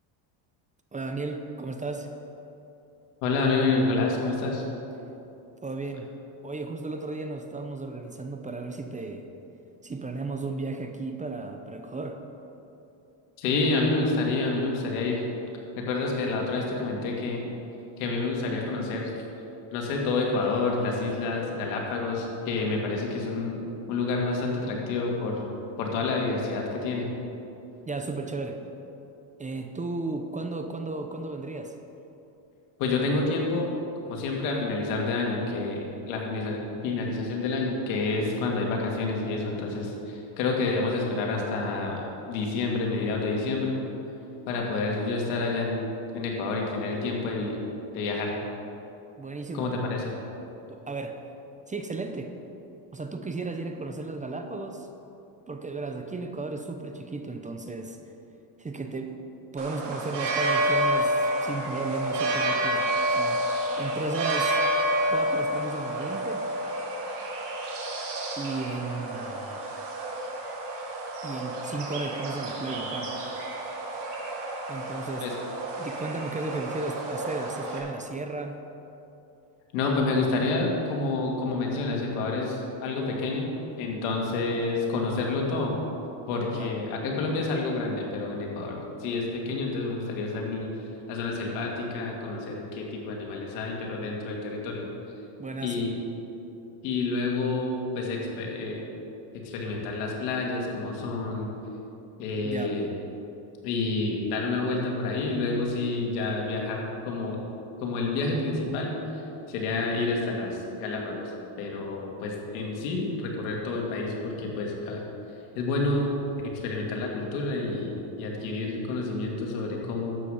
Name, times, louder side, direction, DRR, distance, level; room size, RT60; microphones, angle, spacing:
voice 1, 0.9-2.1 5.6-6.1 6.4-9.3 9.8-12.2 27.9-28.6 29.4-31.7 49.2-49.7 50.7-51.2 51.7-52.3 52.9-54.9 55.5-58.0 58.6-59.2 59.5-64.6 65.1-66.4 68.4-69.7 71.2-73.2 74.7-75.3 75.8-78.6 86.5-86.7 95.4-95.8 102.4-102.8, right 3 dB, 15° right, 5 dB, 0.7 m, -34 dB
voice 2, 3.2-4.6 13.4-15.2 15.8-17.4 18.0-19.1 19.7-25.5 25.8-27.1 32.8-33.7 34.0-43.8 44.5-45.8 46.1-47.6 47.9-48.3 49.5-50.1 75.2-75.4 79.7-85.8 86.3-94.9 95.6-96.0 96.8-98.8 99.3-101.5 102.2-102.9 103.6-107.5 107.8-109.2 109.5-111.3 111.6-115.1 115.5-116.2 116.4-120.2, left 3 dB, 90° left, -1 dB, 2.3 m, -29 dB
sound 1, 59.6-77.8, right 1 dB, 60° right, 2.3 m, -29 dB
12.0 x 8.4 x 5.0 m, 2.9 s
supercardioid pair, 105°, 47 cm